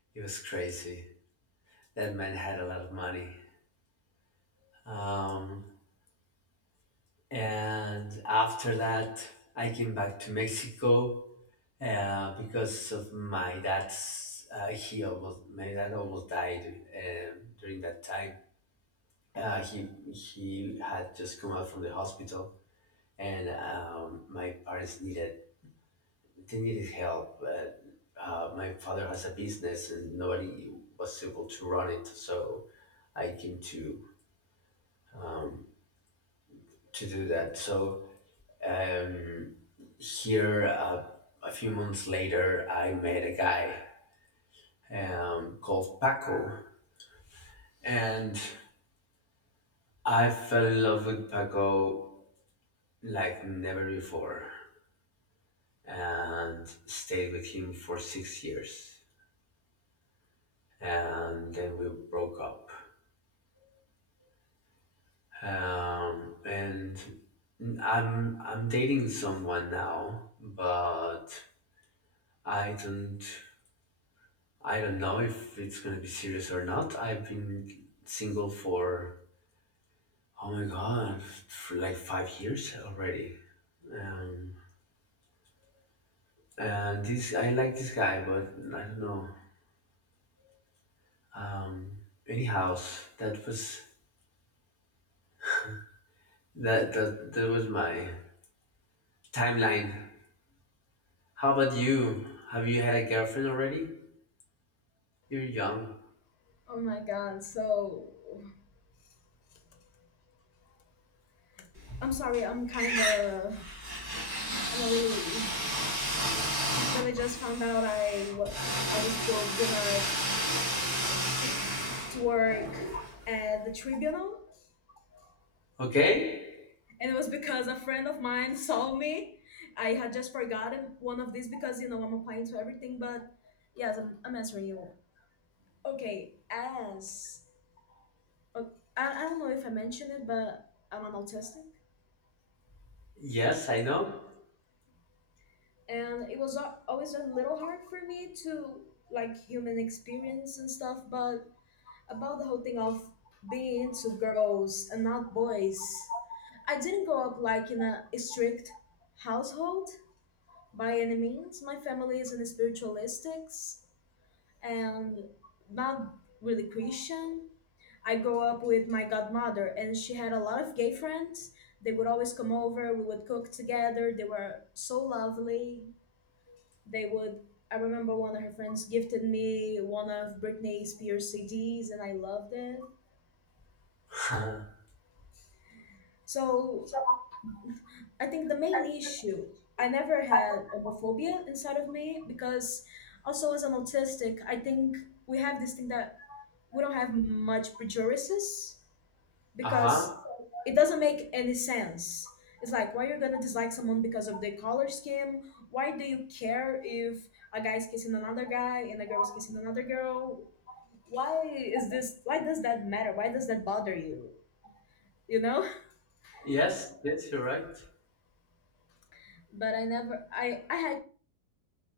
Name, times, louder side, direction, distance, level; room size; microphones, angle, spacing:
voice 1, 0.1-1.1 2.0-3.5 4.9-5.7 7.3-11.4 11.8-18.4 19.3-22.5 23.2-25.4 26.5-32.8 33.1-34.0 35.1-35.7 36.5-36.6 36.9-38.2 38.6-44.0 44.5-46.7 47.1-48.7 50.0-52.2 53.0-54.7 55.8-59.0 60.8-62.9 65.3-67.2 67.6-71.5 72.4-73.5 74.6-79.2 80.4-83.4 83.8-84.6 86.6-89.4 91.3-92.0 92.3-93.9 95.4-95.9 96.5-98.3 99.3-100.2 101.4-104.1 105.3-106.1 125.8-126.7 143.2-144.4 150.1-150.2 152.1-152.3 155.4-155.5 156.1-156.7 160.5-160.6 166.8-166.9 184.1-184.7 186.9-187.1 188.7-188.8 190.3-190.4 196.2-196.4 199.6-200.7 202.6-202.7 209.1-209.4 216.3-217.9, left 1 dB, 20° left, 0.4 m, -33 dB
voice 2, 106.7-108.5 111.6-111.7 112.0-113.7 114.4-115.7 116.8-118.6 118.9-120.2 121.4-122.9 123.3-124.4 127.0-133.3 133.8-134.9 135.8-137.4 138.5-138.7 139.0-140.6 140.9-141.5 145.9-151.5 152.1-153.1 153.4-156.1 156.7-158.7 159.2-160.0 160.7-163.7 164.6-165.3 165.7-166.2 166.4-167.5 167.8-175.9 176.9-177.4 177.7-182.9 185.7-186.0 186.3-186.9 187.6-189.5 189.8-196.1 196.7-198.7 199.5-199.9 200.7-205.4 205.7-207.2 207.5-209.2 209.5-210.4 211.1-214.3 215.3-215.9 216.2-216.5 219.1-221.0, left 5 dB, 90° left, 1.2 m, -33 dB
sound 1, 111.8-112.4 112.7-123.6, equal, 20° right, 0.7 m, -33 dB
2.8 x 2.3 x 2.7 m
omnidirectional pair, 1.7 m